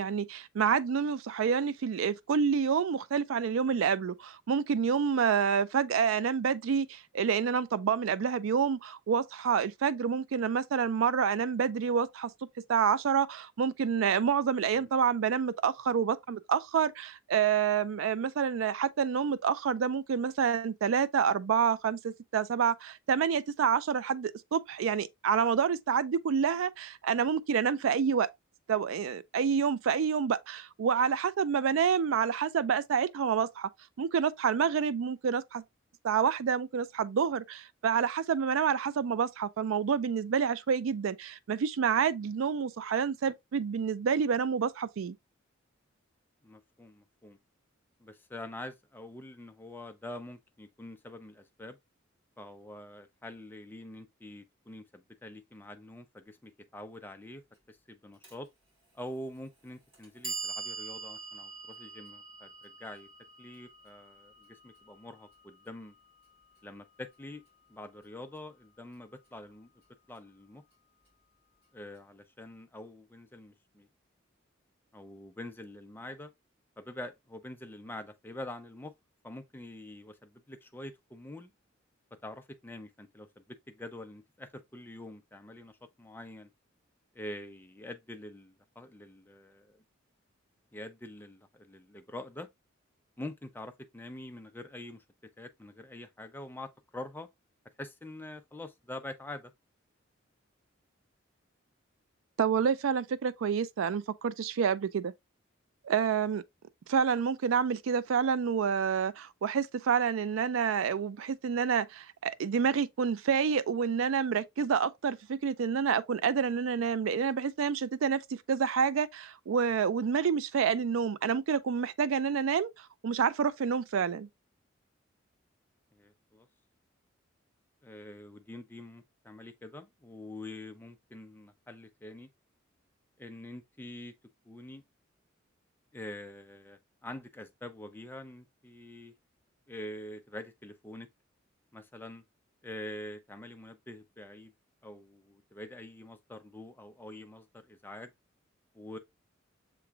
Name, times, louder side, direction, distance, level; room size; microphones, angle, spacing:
voice 1, 0.0-12.3 12.7-28.3 28.7-33.7 34.0-35.6 36.0-45.2 102.4-105.1 105.8-106.4 106.9-122.7 123.0-124.3, right 7 dB, 75° right, 0.4 m, -28 dB
voice 2, 46.4-47.4 48.0-51.8 52.4-57.4 57.7-58.5 58.9-63.1 63.4-65.9 66.6-67.4 67.7-69.7 70.1-70.6 71.7-73.9 74.9-76.3 76.8-78.9 79.2-81.5 82.2-86.5 87.1-89.8 90.7-92.5 93.2-95.0 95.4-97.3 97.8-99.5 125.9-126.5 127.8-132.3 133.2-134.1 134.4-134.8 135.9-139.1 139.7-141.1 141.7-142.2 142.6-144.5 144.8-148.1 148.7-149.0, left 1 dB, 10° left, 0.5 m, -45 dB
Clock, 58.2-58.3 59.3-59.4 59.9-66.0, right 4 dB, 30° right, 2.9 m, -43 dB
6.8 x 3.0 x 2.3 m
head